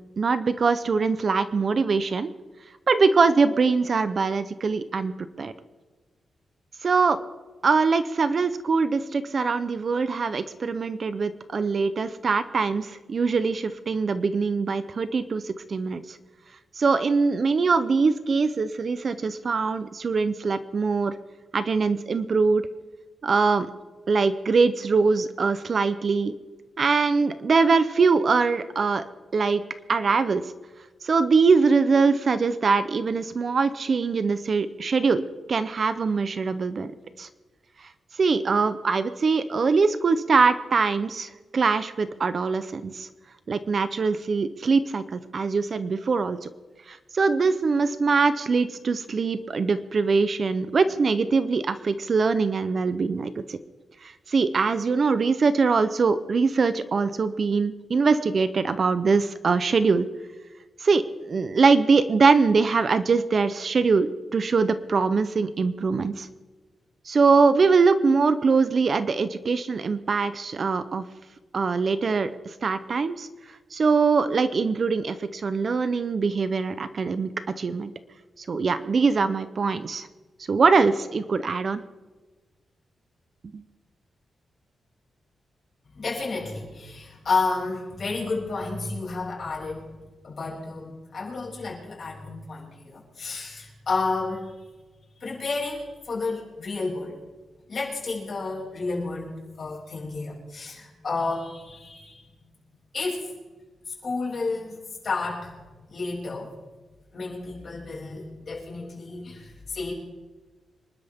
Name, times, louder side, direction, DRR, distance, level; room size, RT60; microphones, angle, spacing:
voice 1, 0.2-2.3 2.9-5.5 6.8-7.2 7.6-16.2 16.8-21.1 21.5-22.6 23.2-23.7 24.1-26.3 26.8-29.0 29.3-29.6 29.9-30.4 31.0-35.2 35.5-36.9 37.2-37.3 38.1-43.1 43.5-46.5 46.9-53.6 54.0-60.1 60.8-66.3 67.1-71.0 71.5-73.3 73.7-77.9 78.4-80.1 80.5-81.8 83.5-83.6, right 4 dB, 45° right, 12 dB, 0.7 m, -23 dB
voice 2, 85.9-89.9 90.2-94.5 95.2-97.2 97.7-102.2 102.9-103.3 103.9-106.5 107.1-109.9, left 3 dB, 45° left, -4 dB, 6.5 m, -31 dB
27.0 x 12.0 x 3.6 m, 1.3 s
wide cardioid pair, 140°, 0 cm